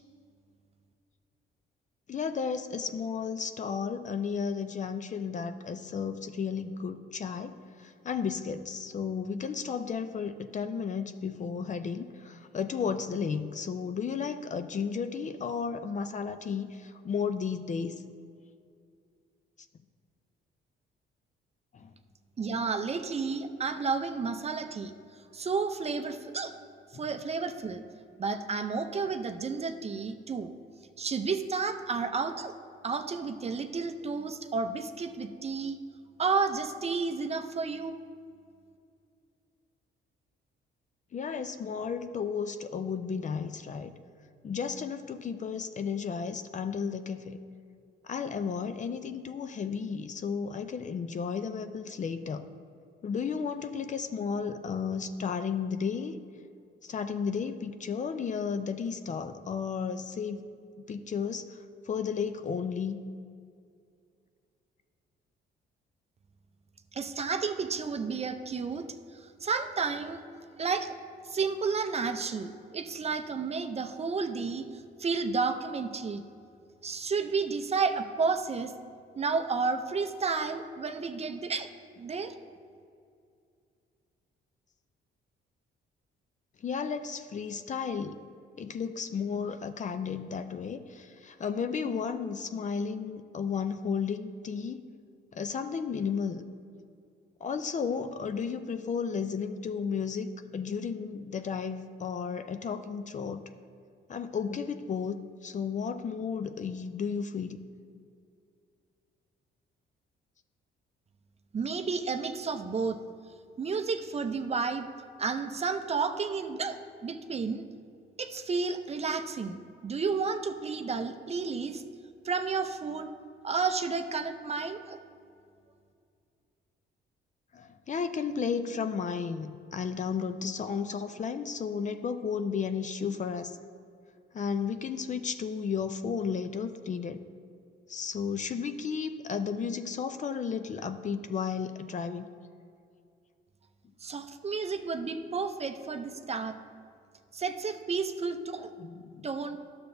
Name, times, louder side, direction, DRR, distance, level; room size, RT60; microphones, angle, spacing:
voice 1, 2.1-18.0 21.7-21.9 26.9-27.0 41.1-43.9 44.4-47.4 48.0-52.5 53.0-56.2 56.8-60.4 60.9-63.0 86.6-88.2 88.6-94.8 95.3-96.4 97.4-103.4 104.1-105.2 105.4-107.6 127.5-133.6 134.3-137.2 137.9-142.3 148.8-149.3, left 6 dB, 40° left, 9 dB, 0.4 m, -33 dB
voice 2, 22.4-24.9 25.3-26.5 26.9-27.8 28.2-30.5 31.0-32.5 32.8-35.8 36.2-37.9 66.9-68.9 69.2-70.2 70.6-71.0 71.2-74.6 75.0-76.2 76.8-78.7 79.1-81.7 82.0-82.3 111.5-113.0 113.6-114.9 115.2-117.6 118.2-121.8 122.2-123.1 123.4-125.0 144.0-146.5 147.3-148.7 149.2-149.6, right 4 dB, 30° right, 7 dB, 0.5 m, -31 dB
12.0 x 6.9 x 2.6 m, 2.4 s
cardioid pair, 90°, 20 cm